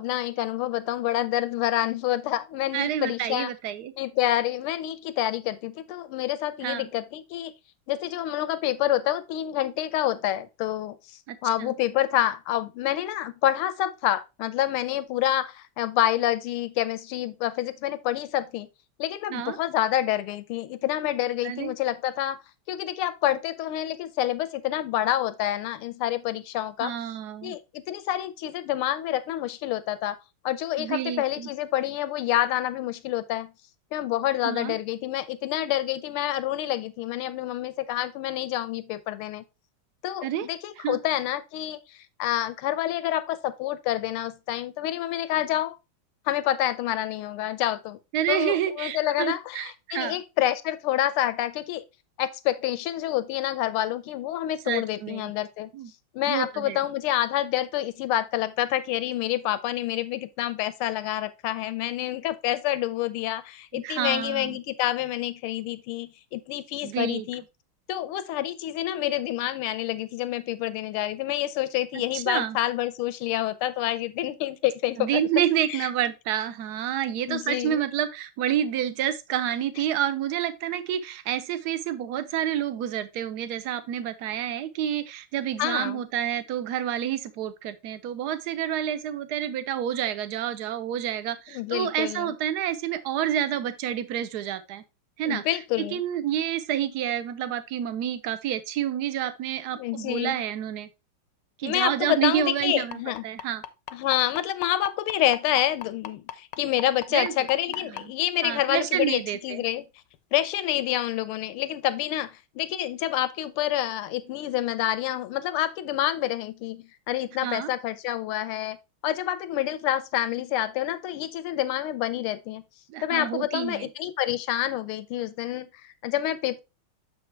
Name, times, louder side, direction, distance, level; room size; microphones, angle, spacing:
voice 1, 0.0-3.5 4.0-7.5 7.9-18.7 19.0-22.4 22.7-26.9 27.4-30.2 30.4-33.5 33.9-39.4 40.0-45.8 46.3-48.0 48.3-51.8 52.2-55.7 56.1-67.4 67.9-75.2 75.7-75.9 77.3-77.8 85.6-86.0 91.5-92.4 95.2-96.0 99.8-100.4 101.6-103.2 103.9-109.9 110.3-118.8 119.0-122.6 123.0-126.6, left 13 dB, 90° left, 1.6 m, -28 dB
voice 2, 2.7-3.9 6.6-6.9 11.3-11.7 19.3-19.6 21.4-21.7 26.8-27.6 30.8-31.5 34.4-34.7 40.2-40.5 40.8-41.0 48.1-50.2 54.7-55.3 55.7-55.9 56.3-56.8 63.7-64.6 66.8-67.3 72.1-72.6 75.0-94.8 95.2-95.4 95.9-100.9 101.6-103.0 103.2-103.6 107.1-107.3 108.4-109.6 117.4-117.7 122.9-123.9, right 10 dB, 65° right, 1.1 m, -29 dB
sound 1, 102.9-108.0 109.0-109.1 109.5-109.6 110.1-110.2, left 12 dB, 70° left, 1.0 m, -36 dB
6.9 x 5.7 x 3.2 m
omnidirectional pair, 2.3 m